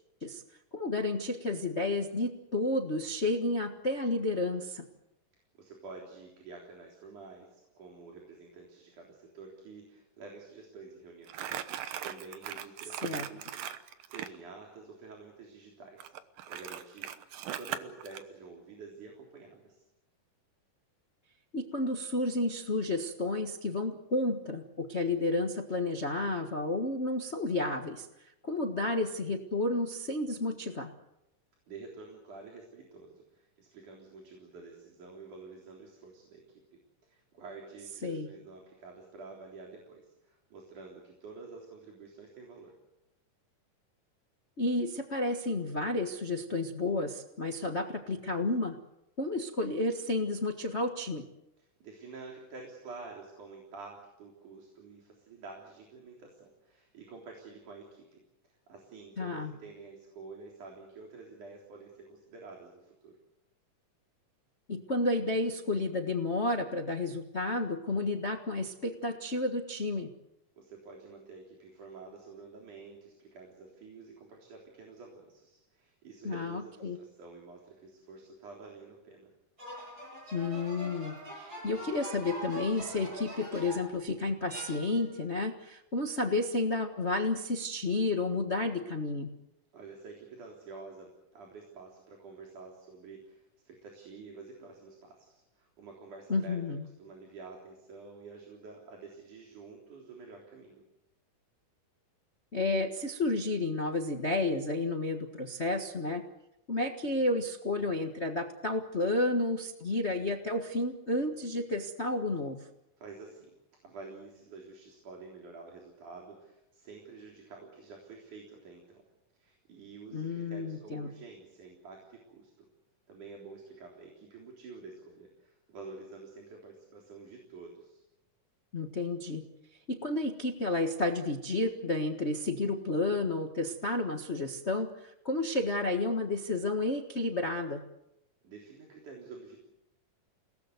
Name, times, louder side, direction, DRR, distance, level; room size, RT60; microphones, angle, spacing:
voice 1, 0.7-4.9 13.0-13.2 21.5-28.1 28.4-30.9 38.0-38.3 44.6-48.8 49.2-51.2 59.2-59.5 64.7-70.1 76.2-77.0 80.3-89.3 96.3-96.8 102.5-106.2 106.7-112.6 120.1-121.1 128.7-129.4 129.9-137.8, left 2 dB, 40° left, 4 dB, 0.9 m, -31 dB
voice 2, 5.6-11.7 12.0-16.1 16.5-17.1 17.6-19.8 31.7-36.4 37.0-42.8 51.6-58.2 58.7-63.1 70.6-79.3 89.7-96.6 97.0-100.8 113.0-113.6 113.8-119.0 119.3-122.5 123.1-128.0 138.4-139.6, right 4 dB, 65° right, 0 dB, 5.1 m, -49 dB
Crumpling crinkling, 11.3-14.4 16.0-18.2, right 10 dB, 85° right, 2.9 m, -39 dB
sound 1, 79.6-84.0 84.5-85.3, equal, 25° right, 8.4 m, -43 dB
29.0 x 19.0 x 8.1 m, 0.89 s
omnidirectional pair, 3.8 m